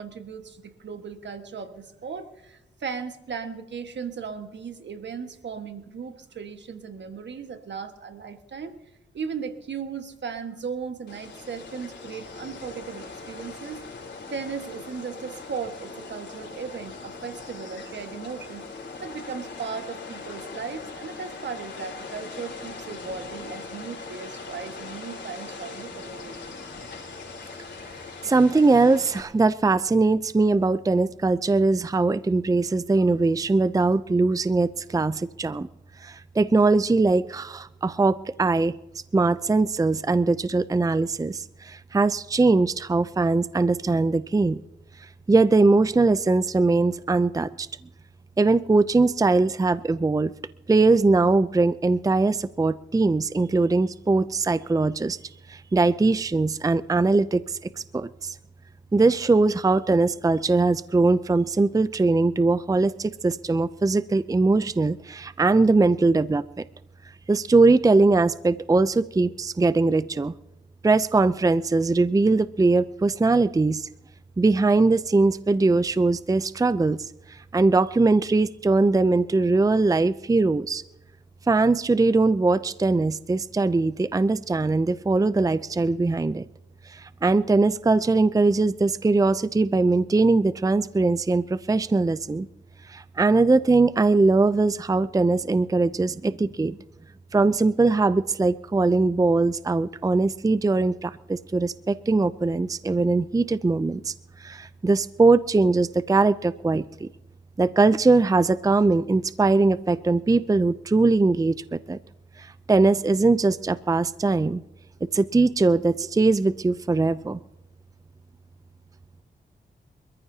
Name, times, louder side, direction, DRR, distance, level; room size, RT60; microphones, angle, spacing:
voice 1, 0.0-8.7 9.1-13.8 14.3-18.7 19.0-26.4, right 6 dB, 70° right, 7 dB, 1.6 m, -36 dB
sound 1, 11.1-29.2, left 4 dB, 70° left, 3.9 m, -40 dB
voice 2, 28.2-35.7 36.0-38.7 39.1-44.6 45.0-47.7 48.4-50.3 50.7-55.2 55.5-58.4 58.9-66.6 67.3-70.3 70.8-73.9 74.4-80.8 81.5-86.4 86.9-92.5 92.9-96.8 97.3-104.1 104.4-107.1 107.6-112.0 112.4-114.6 115.1-117.4, right 3 dB, 20° right, 15 dB, 0.5 m, -21 dB
27.5 x 14.5 x 2.8 m, 0.95 s
cardioid pair, 50°, 19 cm